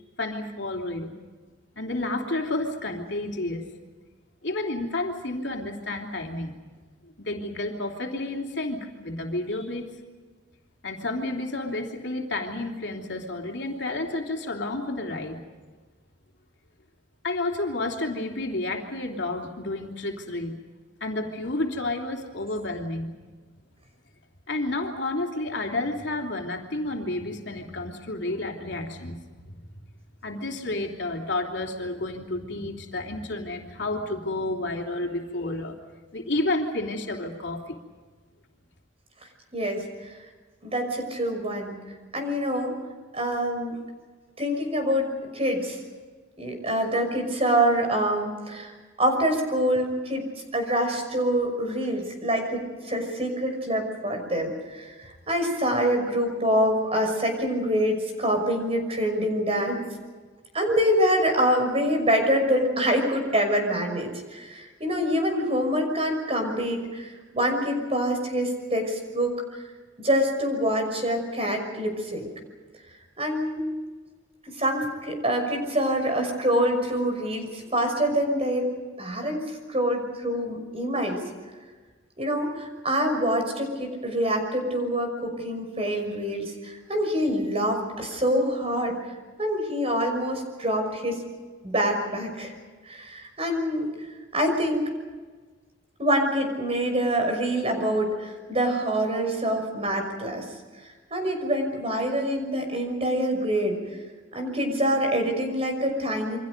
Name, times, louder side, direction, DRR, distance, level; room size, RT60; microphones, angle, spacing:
voice 1, 0.2-1.1 1.8-3.7 4.4-6.6 7.2-9.9 10.8-15.4 17.2-20.5 21.0-23.1 24.5-29.2 29.4-29.6 30.2-35.8 36.1-37.7, left 2 dB, 60° left, 2 dB, 3.3 m, -30 dB
voice 2, 39.5-40.1 40.6-41.7 42.1-42.8 43.1-43.8 44.4-45.8 46.4-48.7 49.0-50.3 50.5-59.8 60.5-69.3 70.0-72.3 73.2-73.7 74.4-78.7 79.0-81.2 82.2-89.0 89.4-91.2 91.6-92.5 92.8-93.9 94.3-94.8 96.0-100.5 101.1-103.8 104.3-106.4, equal, 30° right, 4 dB, 5.9 m, -25 dB
28.5 x 25.0 x 5.3 m, 1.4 s
head